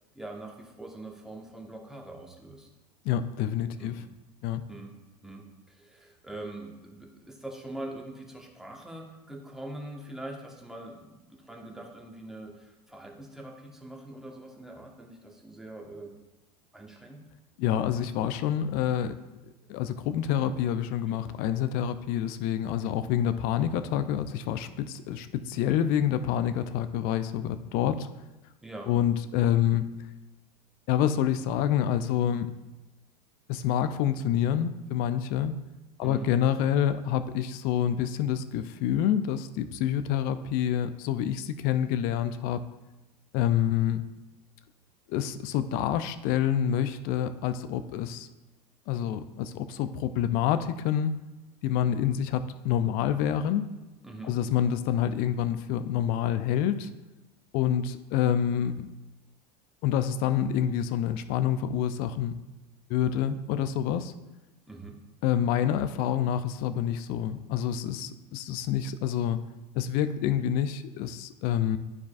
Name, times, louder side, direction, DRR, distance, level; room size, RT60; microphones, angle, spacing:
voice 1, 0.1-2.7 3.8-3.9 4.7-4.9 5.2-16.1 16.7-17.2 21.1-21.2 28.6-28.9 36.0-36.3 54.0-54.4 64.7-65.0, right 1 dB, ahead, -1 dB, 1.3 m, -43 dB
voice 2, 3.0-4.0 4.4-4.6 17.6-19.2 19.7-28.1 28.9-29.9 30.9-32.5 33.5-35.5 36.0-42.7 43.3-44.0 45.1-48.3 48.9-51.1 51.6-53.7 54.2-56.9 57.5-58.9 59.8-62.3 62.9-64.1 65.2-69.4 69.7-71.8, left 10 dB, 45° left, 12 dB, 0.5 m, -27 dB
12.0 x 4.6 x 2.5 m, 1.1 s
hypercardioid pair, 85°, 21 cm